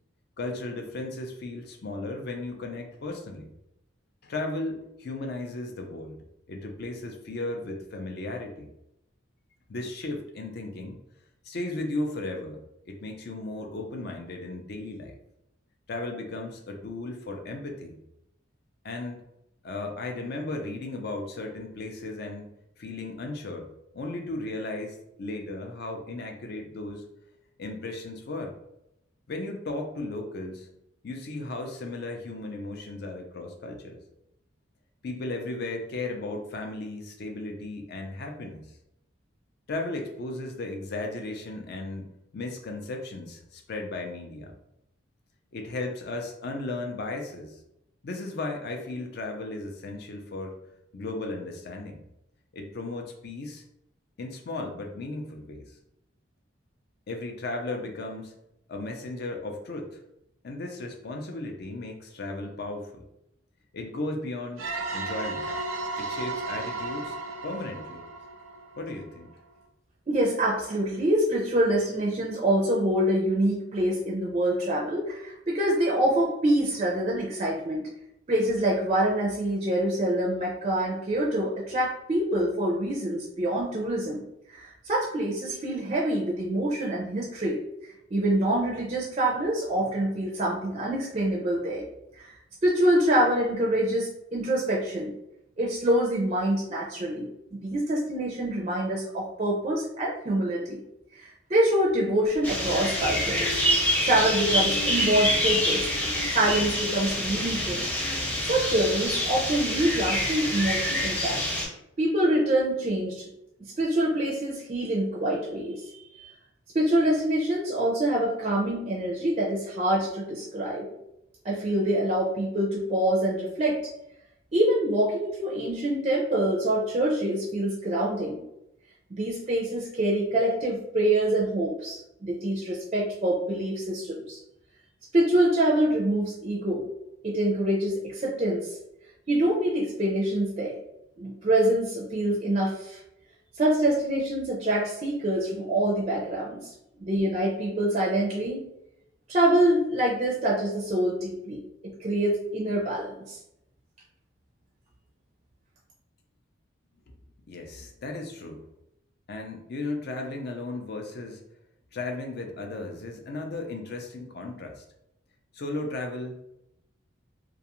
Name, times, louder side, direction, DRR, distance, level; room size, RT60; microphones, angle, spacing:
voice 1, 0.4-3.5 4.2-8.7 9.7-11.0 11.4-15.1 15.9-18.0 18.8-19.2 19.6-22.4 22.8-23.7 23.9-27.0 27.6-28.5 29.3-30.7 31.0-34.0 35.0-38.7 39.7-44.5 45.5-47.6 48.0-50.6 50.9-52.0 52.5-53.6 54.2-55.7 57.1-58.3 58.7-60.0 60.4-63.1 63.7-64.7 64.9-65.5 66.0-67.2 67.4-68.0 68.8-69.3 157.5-158.7 159.3-161.4 161.9-164.8 165.5-166.4, left 2 dB, 55° left, 3 dB, 0.5 m, -35 dB
Ghost Scare Vintage, 64.6-69.2, right 2 dB, 90° right, 0.4 m, -34 dB
voice 2, 70.1-77.9 78.3-84.2 84.5-87.6 88.1-91.8 92.2-95.1 95.6-100.8 101.1-103.6 104.0-105.9 106.3-107.9 108.5-111.4 112.0-113.3 113.8-116.3 116.7-120.9 121.4-123.9 124.5-128.4 129.1-134.4 135.1-136.8 137.2-138.8 139.3-140.8 141.2-143.0 143.5-146.7 147.0-148.6 149.3-153.4, right 1 dB, 30° right, -3 dB, 0.4 m, -25 dB
sound 1, 102.2-109.1, left 1 dB, 90° left, 0.7 m, -42 dB
sound 2, 102.4-111.7, equal, 10° left, 0.6 m, -27 dB
2.4 x 2.3 x 2.9 m, 0.82 s
head